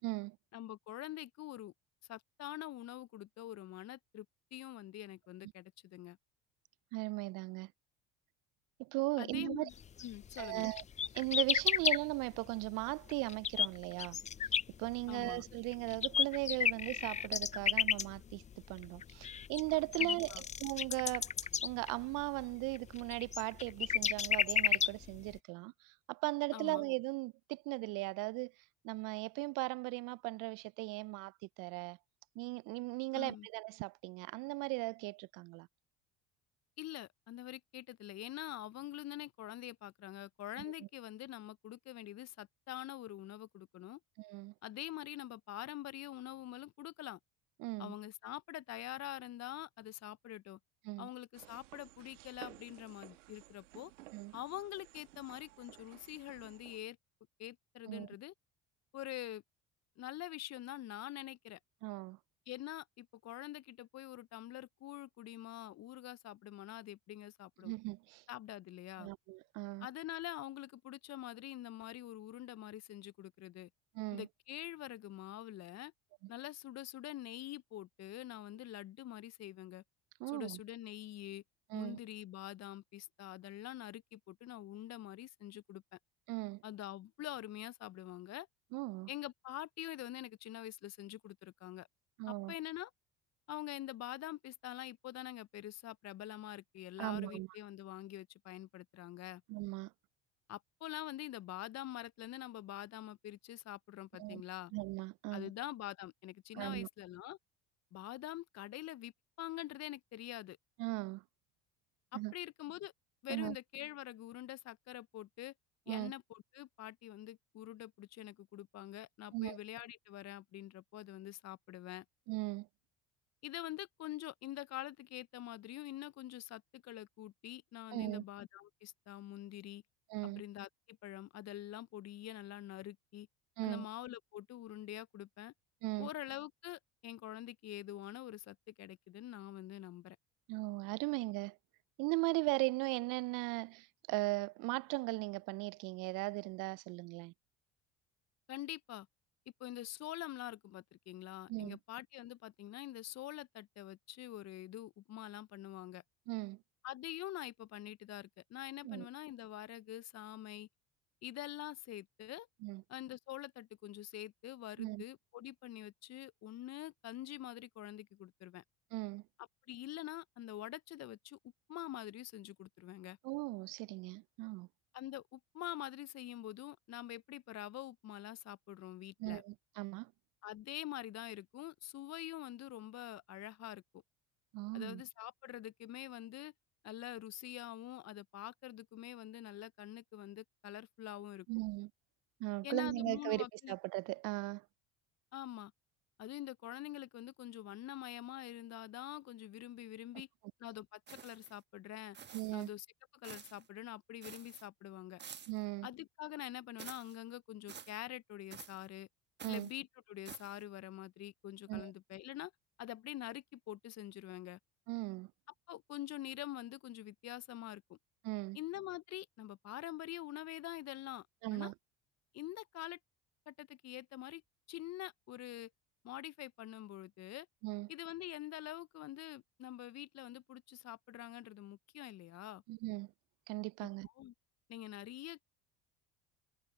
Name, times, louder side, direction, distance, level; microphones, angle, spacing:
voice 1, 0.0-0.4 6.9-7.7 8.8-9.7 10.4-10.8 11.1-14.2 14.8-18.4 18.7-21.3 21.6-28.5 28.8-32.0 32.4-35.7 44.2-44.5 47.6-47.9 50.9-51.1 54.1-54.3 57.9-58.1 61.8-62.2 67.6-68.2 69.0-69.9 74.0-74.3 80.2-80.6 81.7-82.0 86.3-86.6 88.7-89.1 92.2-92.5 97.0-97.5 99.5-99.9 104.2-104.4 104.7-105.5 106.5-106.9 110.8-111.2 112.1-112.3 113.3-113.6 115.9-116.1 119.3-119.6 122.3-122.7 127.9-128.2 130.1-130.4 133.6-133.9 135.8-136.1 140.5-141.6 142.0-147.3 151.5-151.8 156.3-156.6 158.8-159.1 162.6-162.8 164.8-165.0 168.9-169.2 173.2-174.7 179.2-180.1 184.5-185.0 191.5-191.9 192.4-194.6 202.3-202.7 205.5-205.9 209.4-209.7 211.7-211.9 214.9-215.3 218.2-218.6 221.4-221.7 227.6-227.9 232.7-233.1 233.5-234.1, right 24 dB, 60° right, 0.5 m, -38 dB
voice 2, 0.5-1.7 2.1-4.3 4.5-6.2 9.2-9.7 10.0-10.7 15.1-15.4 20.0-20.4 26.5-26.8 33.1-33.5 36.8-44.0 44.6-47.2 47.8-50.6 51.0-53.9 54.3-57.0 57.4-58.3 58.9-59.4 60.0-61.6 62.5-67.7 68.3-69.1 69.8-73.7 74.1-75.9 76.3-79.8 80.3-81.4 81.7-86.0 86.6-88.5 89.1-91.9 92.3-92.9 93.5-99.4 100.5-104.7 105.3-107.4 107.9-109.1 109.4-110.6 112.1-112.9 113.2-115.5 115.9-122.0 123.4-129.8 130.2-133.3 133.6-135.5 136.0-140.2 148.5-149.1 149.6-156.0 156.8-160.7 161.2-162.5 162.9-168.6 169.4-171.4 171.7-173.2 174.9-179.4 180.4-184.0 184.7-186.5 186.8-191.5 192.6-193.8 195.3-195.7 196.2-200.3 200.6-202.2 202.5-202.9 203.1-205.2 205.8-209.1 209.5-212.5 212.8-214.6 215.7-218.0 218.5-221.3 221.5-221.7 222.3-223.0 223.5-224.4 224.7-225.7 226.0-227.5 227.9-232.6 233.8-234.3 234.7-235.4, left 14 dB, 45° left, 0.7 m, -46 dB
sound 1, 10.0-10.1 10.3-12.0 12.6-12.7 13.1-15.4 15.7-25.4, left 8 dB, 20° left, 0.4 m, -32 dB
sound 2, 51.3-56.8, right 16 dB, 90° right, 1.7 m, -56 dB
sound 3, 201.1-201.6 202.1-202.7 203.2-203.7 204.2-204.7 205.2-205.6 206.8-207.2 207.7-208.0 208.5-208.9 209.4-209.7 210.2-210.6, right 7 dB, 30° right, 1.3 m, -51 dB
hypercardioid pair, 75°, 36 cm